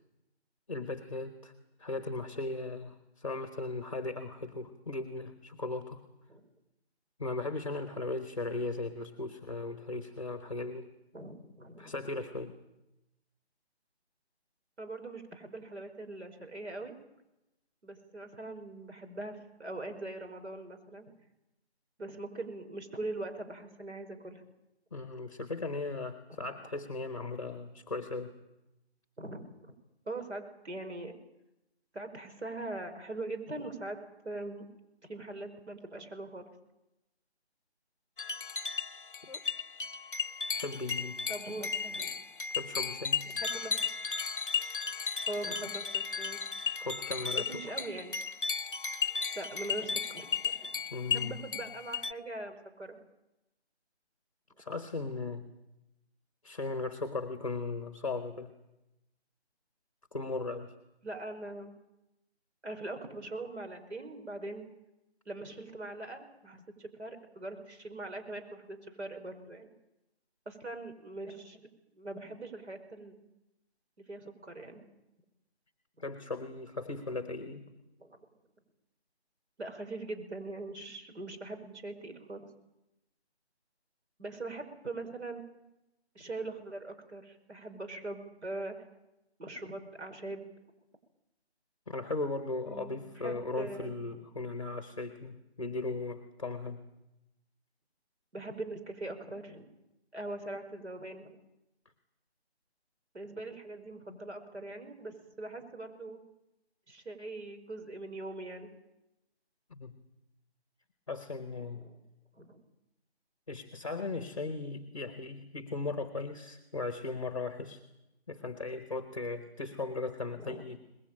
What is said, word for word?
الباتيهات، الحاجات المحشية سواء مثلا حادق أو حلو، جبنة، شوكولاتة. ما بحبش أنا الحلويات الشرقية زي البسبوسة والهريسة والحاجات دي، بحسها تقيلة شوية. انا برضو مش بحب الحلويات الشرقية قوي، بس مثلا بحبها في اوقات زي رمضان مثلا، بس ممكن مش طول الوقت ابقى حاسة اني عايزة اكلها. مم، بس الفكرة إن هي ساعات تحس إن هي معمولة مش كويسة أوي. اه ساعات يعني، ساعات تحسها حلوة جدا، وساعات آم، في محلات ما بتبقاش حلوة خالص. تحبي طب و- تحبي تشربي شاي؟ بتحب مثلا، اه بحب اشرب شاي، تحطي كام معلقة بس مش سكر؟ قوي يعني، لا من غير سكر. بحب مم، اخد بقى مع حاجة مسكرة. بس حاسس إن الشاي من غير سكر بيكون صعب كده، بيكون مر أوي. لا انا انا في الاول كنت بشربه معلقتين، بعدين لما شلت معلقة ما حسيتش بفرق، فجربت اشيل معلقة كمان فما حسيتش بفرق برضه يعني. اصلا مش ما بحبش الحاجات اللي فيها سكر يعني. تحبي تشربي خفيف ولا تقيل؟ لا خفيف جدا يعني، مش مش بحب الشاي التقيل خالص. بس بحب مثلا الشاي الأخضر أكتر، بحب أشرب آه، مشروبات أعشاب. أنا بحب برضو أضيف بحب قرنفل أو نعناع على الشاي كده، بيديله طعم حلو. بحب النسكافيه أكتر، قهوة سريعة الذوبان. بالنسبة لي الحاجات دي مفضلة أكتر يعني، بس بحس برضو الشاي جزء من يومي يعني. حاسس إن إيش- بس عادة إن الشاي يعني بيكون مرة كويس وعشرين مرة وحش، فأنت إيه تقعد ت- تشرب لغاية لما تلاقي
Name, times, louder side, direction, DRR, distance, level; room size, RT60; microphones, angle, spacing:
voice 1, 0.7-1.5 1.8-6.0 7.2-10.9 11.8-12.5 24.9-28.3 39.2-39.4 40.6-41.2 42.5-43.3 46.8-47.5 50.9-51.4 54.6-55.5 56.4-58.5 60.1-60.7 76.0-77.7 91.9-96.8 109.7-110.0 111.1-111.9 113.5-117.8 118.3-120.8, left 3 dB, 30° left, 9 dB, 1.3 m, -37 dB
voice 2, 11.1-12.0 14.8-16.9 17.8-21.1 22.0-24.4 26.4-26.5 29.2-29.7 30.1-31.1 31.9-34.0 34.2-34.7 35.0-36.5 41.3-42.3 43.4-43.8 45.3-46.4 47.4-48.1 49.4-50.8 51.1-53.0 61.0-61.7 62.6-64.7 65.3-69.7 70.5-71.6 71.9-73.2 74.0-74.9 78.0-78.2 79.6-82.5 84.2-85.4 86.2-88.8 89.4-90.5 92.7-93.9 98.3-99.7 100.1-101.4 103.1-106.2 106.9-108.7 111.7-112.0 112.4-112.6 118.5-118.6 120.4-120.7, right 2 dB, 80° right, 6 dB, 5.3 m, -42 dB
sound 1, 38.2-52.1, left 6 dB, 50° left, 0.9 m, -35 dB
23.0 x 20.5 x 8.9 m, 0.94 s
figure-of-eight pair, 180°, 33 cm